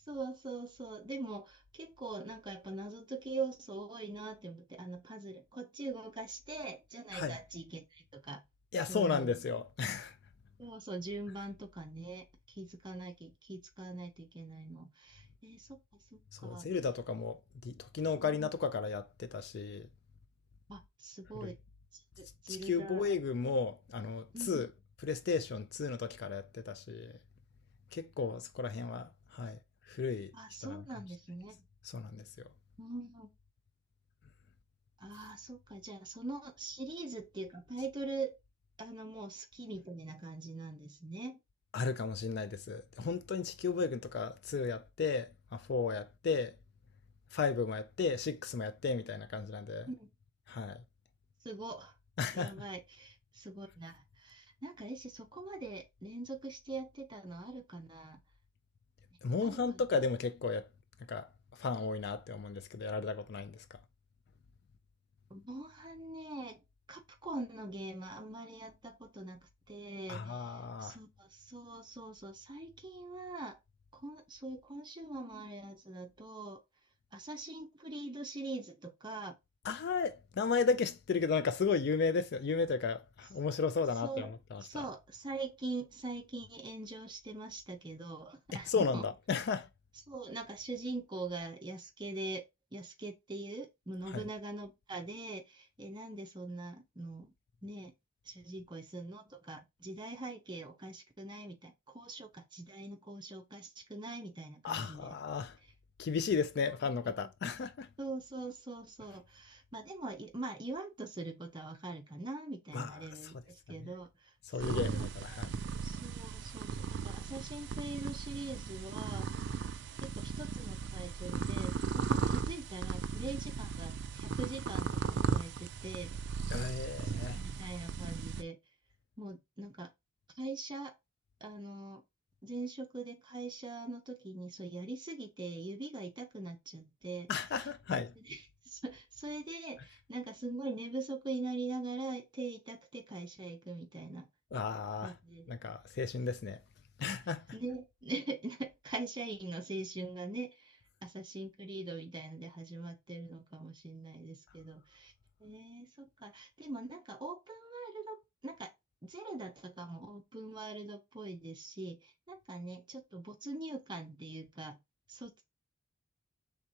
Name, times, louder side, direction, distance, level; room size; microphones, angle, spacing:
voice 1, 0.1-8.4 8.9-9.3 10.6-15.8 16.1-16.6 18.2-18.4 20.7-21.5 22.2-23.0 24.3-24.7 30.3-31.6 32.8-33.3 35.0-38.4 38.8-41.4 49.9-50.1 51.4-51.9 52.3-58.2 59.4-59.8 65.3-66.6 66.9-73.6 73.9-76.6 77.1-79.4 84.0-84.3 84.6-89.1 90.1-92.4 92.7-97.3 97.6-97.9 98.2-105.2 106.6-106.8 107.0-107.1 108.0-114.3 114.6-114.9 115.3-115.4 115.8-119.7 120.0-126.2 126.5-126.7 127.3-128.6 129.2-129.9 130.3-130.9 131.4-132.0 132.4-137.3 138.2-144.3 145.0-145.5 147.5-155.1 155.4-158.7 159.0-164.8 165.1-165.4, right 2 dB, 20° right, 0.7 m, -43 dB
voice 2, 8.7-10.1 16.4-19.9 21.4-21.5 22.5-24.7 25.0-27.2 27.9-29.6 29.9-30.3 30.6-30.8 31.8-32.3 41.7-46.6 47.3-49.9 50.5-50.8 52.2-52.5 59.2-60.7 61.1-63.6 70.1-71.0 79.6-84.9 88.7-89.7 94.1-94.2 104.6-105.6 106.0-107.9 112.7-113.3 114.4-115.6 126.5-127.4 137.3-138.1 144.5-145.1 145.5-146.6 147.0-147.5, left 5 dB, 50° left, 0.3 m, -34 dB
sound 1, 114.6-128.4, right 6 dB, 55° right, 0.3 m, -37 dB
4.6 x 3.6 x 2.8 m
head